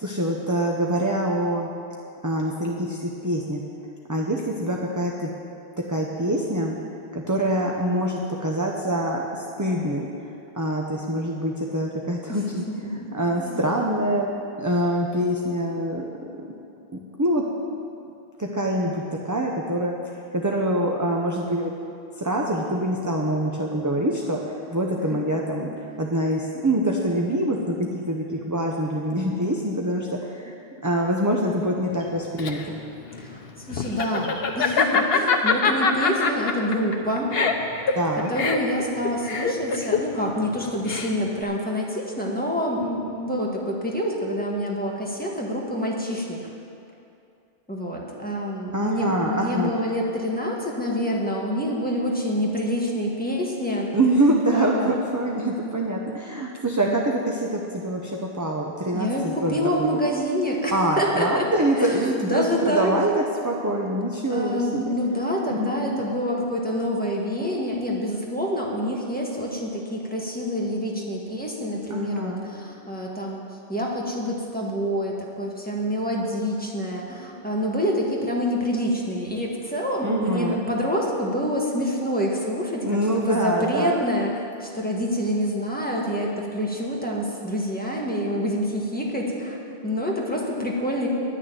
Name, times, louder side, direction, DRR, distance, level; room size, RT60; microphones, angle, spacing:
voice 1, 0.0-1.7 2.2-3.6 4.1-5.3 5.8-6.8 7.1-10.1 10.5-12.7 12.9-14.3 14.6-16.0 16.9-17.5 18.4-21.7 22.2-25.7 26.0-30.5 30.8-32.8 37.9-38.3 48.7-49.7 53.9-60.0 60.7-64.9 65.5-66.0 71.9-72.4 80.0-80.6 82.8-84.0, right 1 dB, 20° right, -1 dB, 0.8 m, -25 dB
Laughter, 32.0-41.4, left 5 dB, 70° left, 1.1 m, -24 dB
voice 2, 33.2-37.3 37.9-38.0 38.3-46.4 47.7-54.2 54.5-54.9 56.8-56.9 58.9-61.5 61.8-62.9 64.3-73.4 73.7-83.0 83.3-84.3 84.6-91.1, equal, 10° left, -3 dB, 1.6 m, -27 dB
11.0 x 6.6 x 9.3 m, 2.6 s
omnidirectional pair, 1.0 m